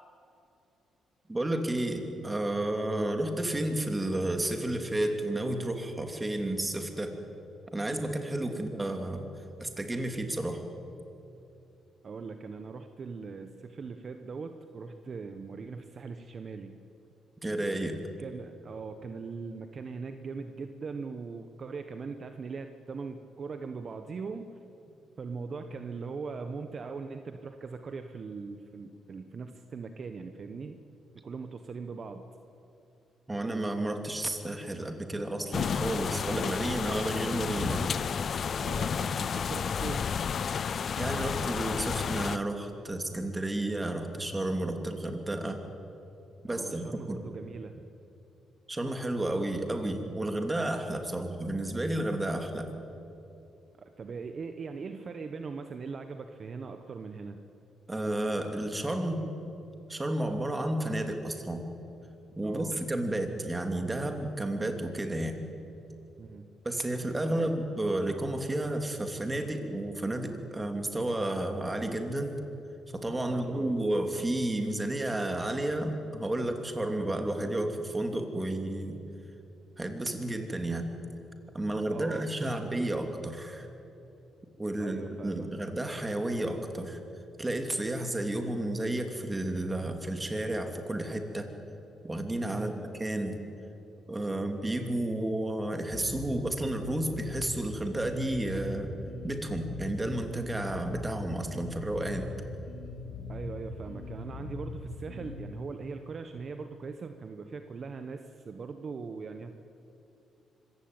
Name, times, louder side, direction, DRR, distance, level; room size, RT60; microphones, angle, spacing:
voice 1, 1.3-7.2 7.7-9.2 9.6-10.6 17.4-18.0 33.3-37.9 41.0-45.6 46.4-47.2 48.7-52.7 57.9-59.3 59.9-61.6 62.4-65.4 66.6-72.4 72.9-79.0 79.8-80.9 81.5-83.7 84.6-87.0 87.4-91.5 92.0-93.4 94.1-98.9 99.2-102.3, right 1 dB, 15° right, 5 dB, 2.8 m, -32 dB
voice 2, 12.0-16.8 18.2-24.5 25.2-30.8 31.2-32.2 38.5-40.1 46.4-47.8 51.1-51.3 53.8-57.4 62.4-62.7 66.2-66.5 67.2-67.5 73.3-73.8 81.9-82.7 84.8-85.5 92.5-92.7 103.3-109.6, right 4 dB, 45° right, 7 dB, 1.2 m, -40 dB
sound 1, 35.5-42.4, left 7 dB, 50° left, 0.5 m, -31 dB
Bass guitar, 95.9-105.5, left 3 dB, 90° left, 5.7 m, -41 dB
25.0 x 16.0 x 9.0 m, 2.8 s
cardioid pair, 90°, 0 cm